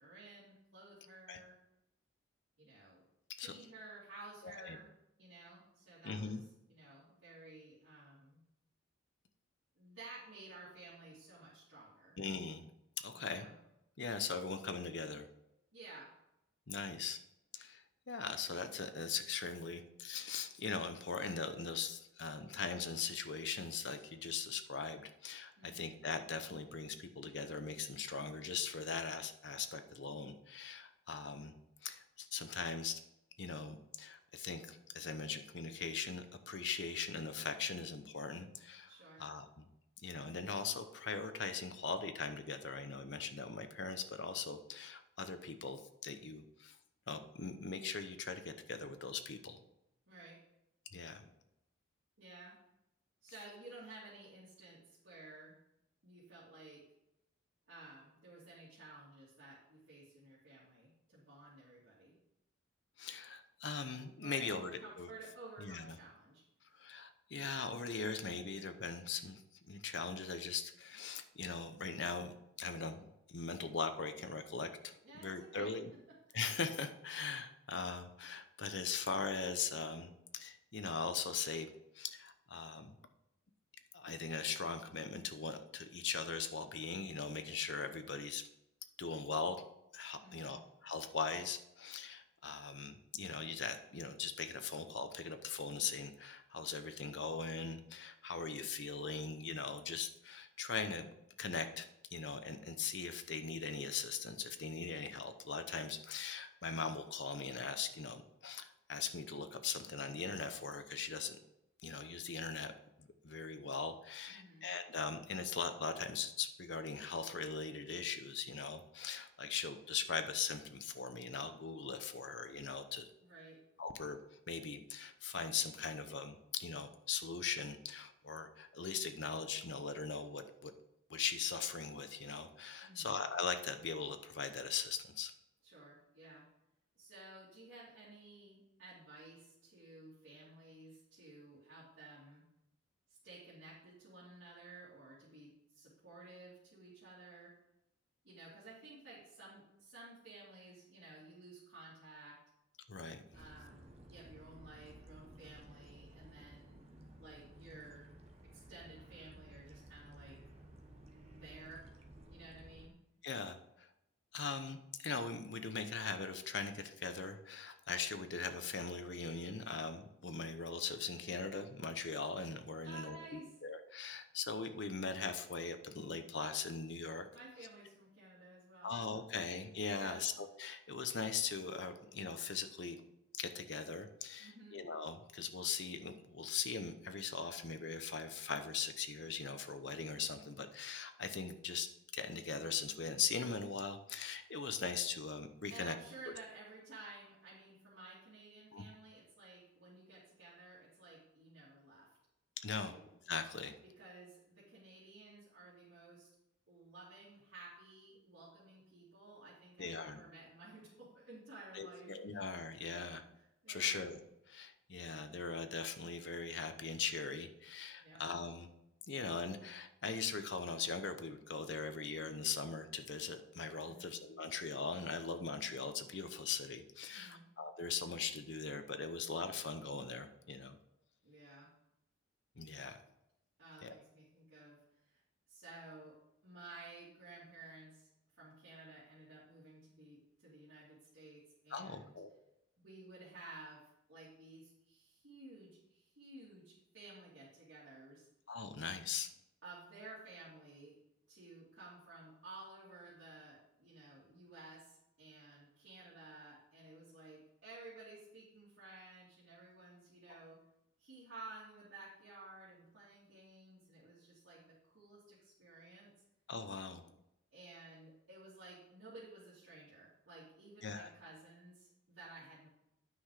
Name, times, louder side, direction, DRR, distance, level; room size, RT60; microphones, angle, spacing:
voice 1, 0.0-1.6 2.6-3.0 3.4-4.9 5.2-6.4 6.7-8.4 9.7-12.1 13.1-13.5 15.7-16.1 25.6-25.9 38.9-39.2 48.8-48.9 50.1-50.4 52.2-52.6 53.2-55.5 56.0-56.8 57.7-62.2 64.2-66.4 75.0-75.7 76.3-76.4 90.2-90.6 114.3-114.7 123.2-123.6 132.8-133.2 135.6-136.4 136.9-142.4 143.1-147.5 148.2-152.4 153.3-156.8 157.2-158.1 158.5-160.4 161.3-161.8 162.3-162.9 172.8-173.5 177.3-178.9 180.0-180.2 184.4-184.8 195.7-202.1 202.7-203.0 203.8-206.3 206.7-212.4 212.9-213.0 213.3-214.0 218.0-218.2 223.8-224.2 227.1-227.5 231.2-231.7 233.6-235.2 235.5-236.2 236.4-238.1 238.3-242.1 242.8-243.8 244.1-248.3 249.6-251.0 251.3-260.6 261.0-266.1 267.5-272.7, right 2 dB, 75° right, -9 dB, 2.7 m, -55 dB
voice 2, 4.4-4.8 6.0-6.4 12.2-12.6 13.0-13.5 14.0-15.3 16.7-17.2 17.5-31.6 31.8-33.0 33.4-38.9 39.2-39.7 40.0-46.8 47.1-49.6 50.9-51.3 63.0-65.1 65.6-66.0 66.7-75.9 76.3-81.7 81.9-83.0 83.9-88.4 89.0-89.7 89.9-101.1 101.4-101.8 102.1-111.4 111.8-112.7 113.0-123.1 123.8-124.2 124.5-130.7 131.1-135.3 152.9-153.2 163.2-163.9 164.3-173.2 173.6-177.3 178.8-183.0 183.3-191.9 192.1-195.9 196.3-196.4 198.7-198.9 202.6-203.0 203.3-203.8 209.8-210.2 211.7-213.2 213.7-214.2 214.5-218.7 219.1-230.8 232.6-233.0 233.8-233.9 241.7-242.3 248.5-249.3 266.5-267.1 270.8-271.1, left 5 dB, 65° left, 9 dB, 0.8 m, -40 dB
sound 1, 153.3-162.9, right 1 dB, 30° right, 1.1 m, -56 dB
9.3 x 5.8 x 4.9 m, 0.83 s
head